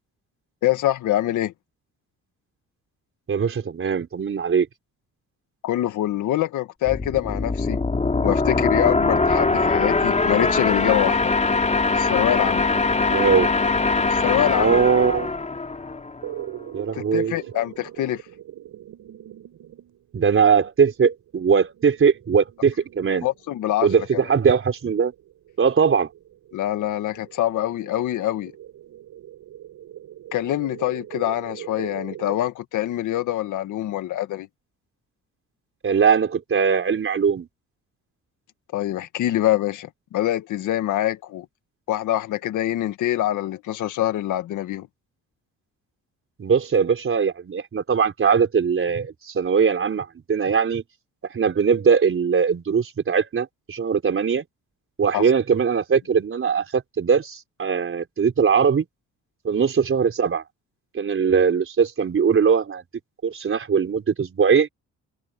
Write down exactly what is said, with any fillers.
يا صاحبي عامل ايه؟ يا باشا تمام، طمنا عليك. كله فل. بقول لك انا كنت قاعد كده مع نفسي وافتكر ايه اكبر تحدي في حياتي، ما لقيتش غير اجابه واحده: الثانويه العامه. ايه هو؟ الثانويه العامه. اوه، يا لهوي. تتفق ام تختلف؟ ده انا اتفق واتفق واتفق كمان. واقسم وده بالعشره في كمان. تحدي اوحش من ده؟ لا طبعا. لا لا لا، كانت صعبه قوي قوي قوي. كلمني طيب كده عنها شويه. يعني انت اولا كنت علمي رياضه ولا علوم ولا ادبي؟ لا انا كنت علم علوم. طيب احكي لي بقى يا باشا، بدأت ازاي معاك و... واحده واحده كده، ايه ننتقل على ال اتناشر شهر اللي عدينا بيهم. بص يا باشا، يعني احنا طبعا كعادة ال- الثانوية العامة عندنا، يعني احنا بنبدأ ال- الدروس بتاعتنا في شهر ثمانية. حصل. واحيانا كمان انا فاكر ان انا اخدت درس، آه، ابتديت العربي في نص شهر سبعة. كان ال- الأستاذ كان بيقول اللي هو أنا هديك كورس نحو لمدة أسبوعين،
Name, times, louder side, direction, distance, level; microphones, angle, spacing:
voice 1, 0.6-1.5 5.6-7.8 8.2-11.3 11.9-12.7 14.1-14.8 16.9-18.2 23.2-24.1 26.5-28.5 30.3-34.5 38.7-41.5 41.9-44.9 55.1-55.2, left 13 dB, 85° left, 2.0 m, -25 dB
voice 2, 3.3-4.7 13.1-13.5 14.6-15.3 16.7-17.4 20.1-23.3 23.8-25.1 25.6-26.1 35.8-37.5 46.4-50.8 51.3-54.4 55.0-58.9 59.4-60.4 60.9-62.8 63.2-64.7, right 6 dB, 45° right, 4.2 m, -20 dB
loopable usermade engine, 6.9-16.4, left 3 dB, 25° left, 3.5 m, -22 dB
sound 1, 15.5-32.4, right 12 dB, 75° right, 6.6 m, -43 dB
cardioid pair, 90°, 30 cm